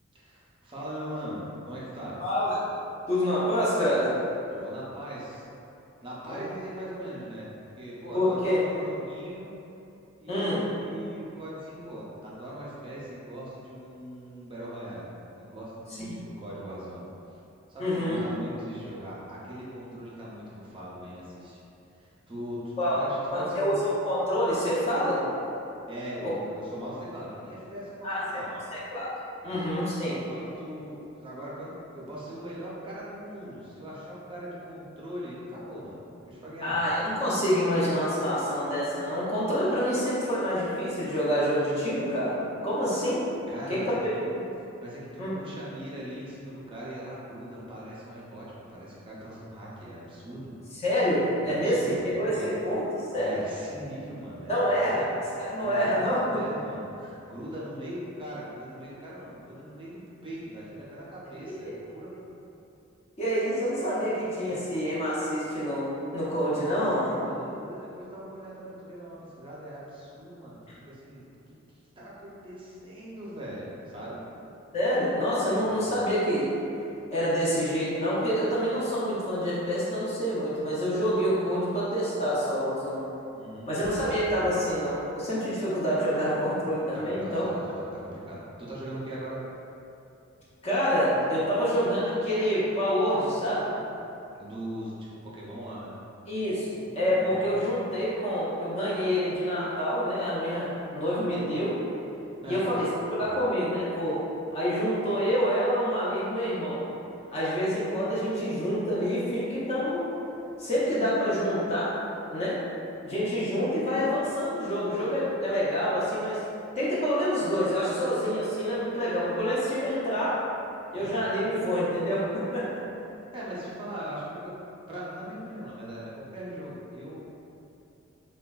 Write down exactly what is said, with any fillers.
Fala, meu mano, como é que tá? Fala, tudo na paz, cara? Pô, na paz. Na paz e mais ou menos, né? Porque, pô, Por adoro quê? jogar um joguinho Hum, e eu gosto assim, pô, adoro um F P S e gosto de um Battle Royale. Eu gosto muito sim. do C O D Warzone. Só que não dá Uhum. muito de jogar. Aquele controle tá muito bufado, man, assiste. Tu, tu, tu pode, tu pode Quando você ser. usa o controle, você fala? É, Pô, eu sou mouse e teclado. Em F P S é mouse e ah, você é teclado. mouse e teclado. Uhum, sim. Quando tu. Agora, quando eu posso ser o melhor cara do mundo. Se eu achar um cara de controle, acabou, mano. Deixa pra guerra. Ah, eu não consigo imaginar uma situação dessa, não. O controle pra mim sempre foi mais difícil de jogar jogo de tiro, cara. Como assim? O Cara, que que eu mas é, perdi? mas é que tu Hum. puxa a mira ali em cima do cara e ela gruda, parece mais ótimo. Parece que o cara tá usando hacker, é absurdo. Sério? É mesmo? Você chegou a esse ponto? É Sério? esse nível, mano. É Não erra. Esse cara não erra, não, não pô. erra, mano. Gruda no meio do cara, gruda no meio do cara não, gruda no meio do peito, vai ficando até na cabeça, é loucura. Que é isso? Eu não sabia que tinha esse aim assist no, no code, não, mano. Gruda, gruda, depois dá uma olhada pra tu ver, dá uma fisgada, é absurdo, mano. Tu fica assim, que que que tá acontecendo, velho? Sabe? Sério? Nossa, eu não, não sabia que era desse jeito, não, porque eu também não sou muito fã de F P S, então eu não sei muito, mas eu joguei o code pra testar só. Só. Uhum. Mas eu não sabia que tava assim, não. Eu sempre tive dificuldade de jogar no controle Tá, também, tá então. foda, tá foda, tá complicado. Tu tá jogando o que agora? Cara, eu tava jogando aquele Power, sabe? Dos, tipo, Pokémon lá, né? Isso, é porque eu juntei com. Eu ganhei ele de Natal, né? A minha noiva me deu. E eu falei, você vai jogar comigo, né? Pô. Aí juntou eu, ela, um amigo e meu irmão. Às vezes em quando a gente junta ali e fica, então. Sempre que dá pra juntar, né? A gente junta e vai avançando o jogo. O jogo é, é legal, assim, mas tem que ter pelo menos dois. Eu acho que sozinho assim não é muito legal. Pelo menos se eu entrar, eu já nem me for, entendeu? É, mas deixa eu falar, eu acho que, pra, na minha opinião, na verdade, é qualquer jogo. Eu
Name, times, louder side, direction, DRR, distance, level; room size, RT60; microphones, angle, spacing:
voice 1, 0.1-2.2 4.5-5.5 6.0-9.6 10.2-15.1 15.4-17.1 17.7-21.6 22.0-23.8 25.9-28.5 29.4-29.6 30.0-36.8 43.5-44.3 44.8-50.6 51.5-52.6 53.2-55.1 55.5-62.3 64.2-64.6 66.9-70.6 70.9-71.6 72.0-74.2 75.8-75.9 77.0-77.1 83.4-83.7 86.9-89.4 94.4-95.9 97.1-97.4 102.4-102.7 103.2-103.5 121.0-121.1 123.3-124.5 124.9-127.4, right 1 dB, 25° right, -7 dB, 0.5 m, -40 dB
voice 2, 2.2-2.6 3.1-4.2 6.3-6.5 8.1-8.6 10.3-10.6 16.0-16.1 17.8-18.2 22.8-23.0 23.3-25.2 26.2-26.3 28.0-29.1 29.4-30.2 36.6-42.4 42.6-43.3 43.7-44.1 45.2-45.4 50.8-52.9 53.1-53.4 54.5-55.0 55.3-56.2 63.2-67.2 74.7-76.5 77.1-83.0 83.7-87.4 90.6-93.7 96.3-101.7 102.5-104.2 104.5-106.8 107.3-110.1 110.6-111.9 112.3-112.6 113.0-116.4 116.8-120.4 120.9-122.8, equal, 30° left, -9 dB, 0.6 m, -27 dB
3.6 x 2.2 x 2.3 m, 2.8 s
head